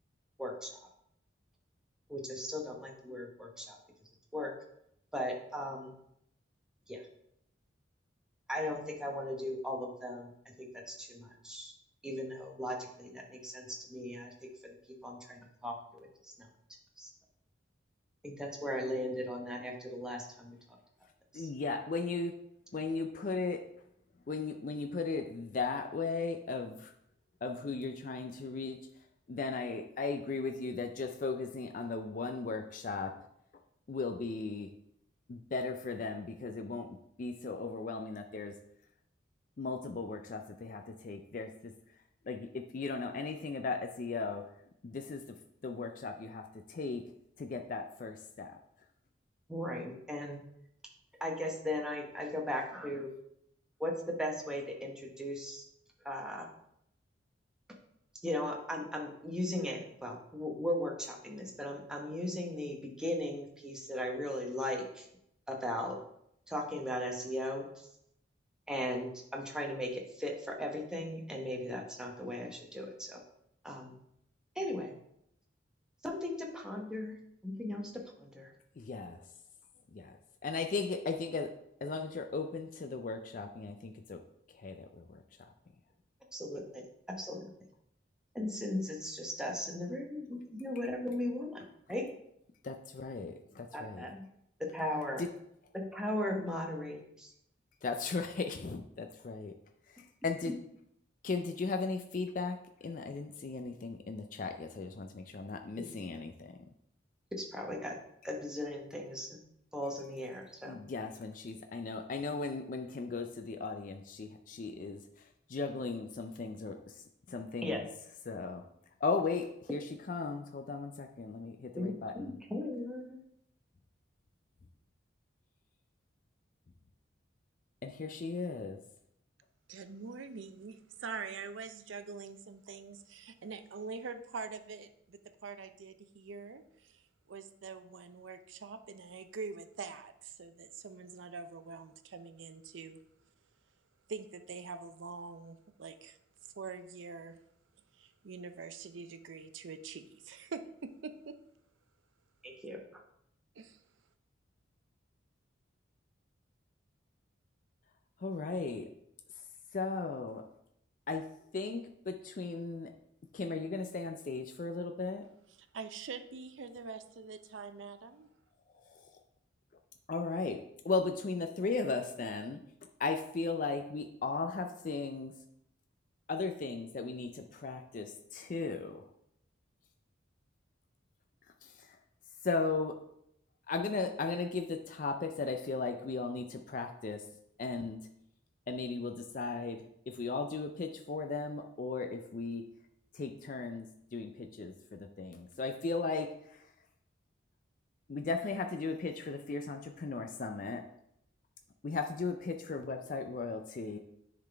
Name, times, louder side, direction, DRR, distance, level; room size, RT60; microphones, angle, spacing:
voice 1, 0.4-0.8 2.1-3.8 4.3-4.5 5.1-5.9 6.9-7.0 8.5-10.3 10.6-11.7 12.0-14.3 15.0-16.5 17.0-17.1 18.2-20.6 21.3-21.5 49.5-50.4 51.2-53.1 53.8-55.6 56.0-56.5 58.2-65.1 65.5-66.0 66.5-67.9 68.7-73.2 73.6-73.9 74.6-74.9 76.0-77.1 77.4-78.5 86.3-86.8 87.1-87.5 88.3-91.6 91.9-92.1 93.7-94.3 94.6-95.2 95.7-97.3 107.3-108.0 108.2-109.4 109.7-110.8 117.6-117.8 121.8-123.2 152.4-153.0, left 1 dB, 5° right, -1 dB, 0.9 m, -37 dB
voice 2, 21.3-22.4 22.7-23.6 24.3-26.9 27.4-28.8 29.3-33.3 33.9-34.7 35.3-38.5 39.6-41.7 42.3-44.5 44.8-45.2 45.6-47.1 47.4-48.6 78.8-79.3 79.9-80.2 80.4-81.5 81.8-84.2 84.5-85.5 92.6-94.1 95.2-95.3 97.8-99.5 99.9-100.5 101.2-106.6 110.6-117.8 118.3-118.6 119.0-122.4 127.8-128.8 158.2-158.9 159.7-160.5 161.1-162.9 163.3-165.3 168.9-169.2 170.1-172.6 173.0-175.3 176.3-179.1 181.6-182.0 182.4-183.0 183.7-187.2 187.6-188.0 188.7-192.7 193.1-196.7 198.1-200.8 201.8-204.0, left 4 dB, 45° left, 5 dB, 0.4 m, -37 dB
voice 3, 129.7-143.0 144.1-146.2 146.5-147.4 148.0-151.4 153.6-153.8 165.7-168.3, right 4 dB, 85° right, 10 dB, 0.5 m, -44 dB
10.0 x 3.9 x 3.4 m, 0.75 s
head